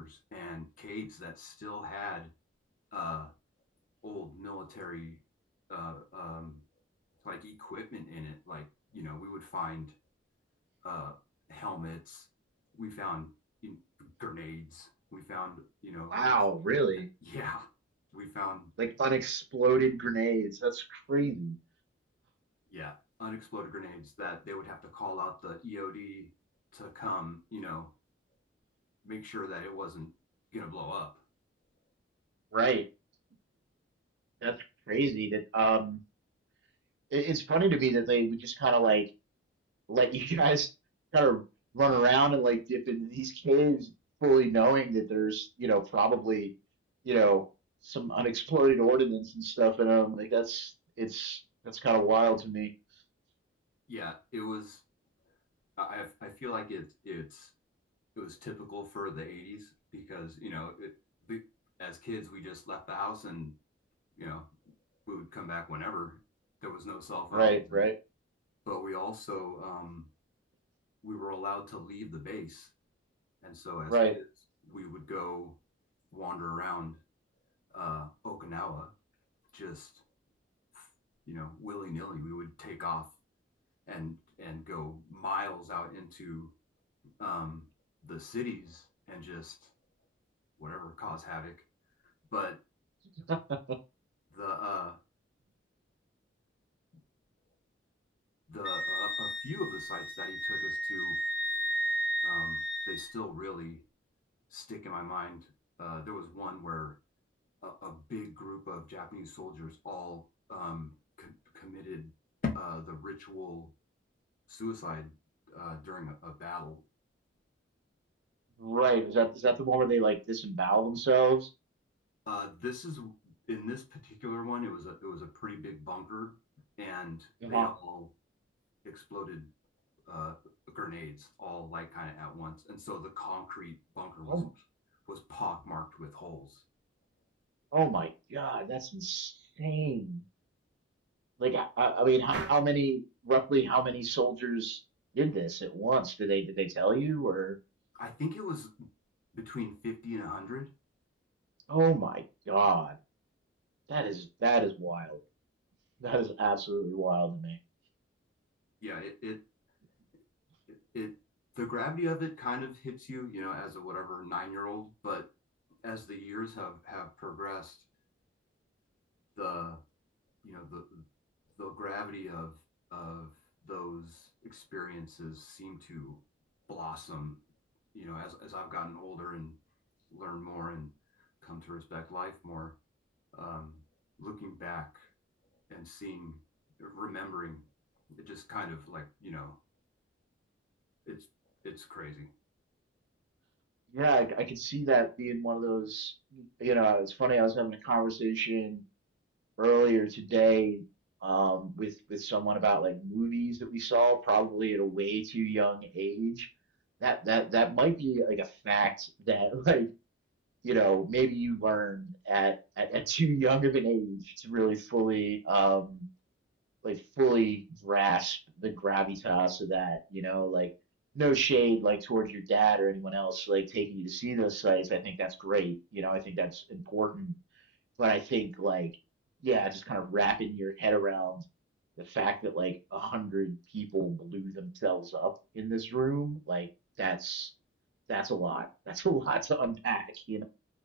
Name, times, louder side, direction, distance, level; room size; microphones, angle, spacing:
voice 1, 0.0-2.3 2.9-3.3 4.0-5.2 5.7-6.6 7.2-8.7 8.9-9.9 10.8-11.2 11.5-12.3 12.8-13.3 13.6-16.4 16.8-17.7 18.1-18.7 22.7-26.3 26.7-27.9 29.0-30.1 30.5-31.1 53.9-54.8 55.8-57.5 58.2-60.9 61.3-61.4 61.8-63.5 64.2-64.5 65.1-66.2 66.6-67.8 68.7-70.0 71.0-72.7 73.4-74.2 74.6-75.5 76.1-77.0 77.7-78.9 79.5-79.9 80.7-80.9 81.3-83.1 83.9-86.5 87.2-87.7 88.0-89.7 90.6-91.5 92.3-92.6 94.3-95.0 98.5-101.2 102.2-102.6 102.9-103.8 104.5-105.5 105.8-106.9 107.6-110.2 110.5-110.9 111.2-112.1 112.4-113.7 114.5-115.1 115.5-116.8 122.3-126.3 126.8-128.1 128.8-129.5 130.1-130.4 130.7-134.4 135.1-136.6 147.9-148.9 149.3-150.7 158.8-159.4 160.7-161.1 161.6-165.3 165.8-167.8 169.4-169.8 170.4-171.0 171.6-172.6 172.9-173.3 173.6-176.2 176.7-177.4 177.9-179.5 180.1-180.9 181.4-182.7 183.3-183.8 184.2-185.1 185.7-186.4 186.8-187.6 188.1-189.6 191.1-191.2 191.6-192.3, left 3 dB, 45° left, 0.6 m, -40 dB
voice 2, 16.1-17.1 18.8-21.6 32.5-32.8 34.4-34.5 34.9-36.0 37.1-39.0 39.9-40.7 41.1-41.4 41.7-43.9 44.2-46.5 47.1-47.4 47.9-50.7 51.0-51.4 51.6-52.7 67.3-67.9 73.9-74.1 93.3-93.6 118.6-121.5 127.4-127.7 134.3-134.5 137.7-139.3 139.6-140.2 141.4-144.8 145.1-147.6 151.7-153.0 153.9-155.2 156.0-157.6 193.9-198.8 199.6-200.8 201.2-206.5 207.0-209.9 210.6-216.1 216.8-220.7 221.2-227.3 228.0-228.9 229.4-231.4 232.1-236.7 237.0-237.5 238.1-240.4, right 4 dB, 65° right, 0.5 m, -28 dB
Wind instrument woodwind instrument, 98.6-103.1, equal, 5° right, 0.4 m, -33 dB
2.4 x 2.3 x 2.2 m
head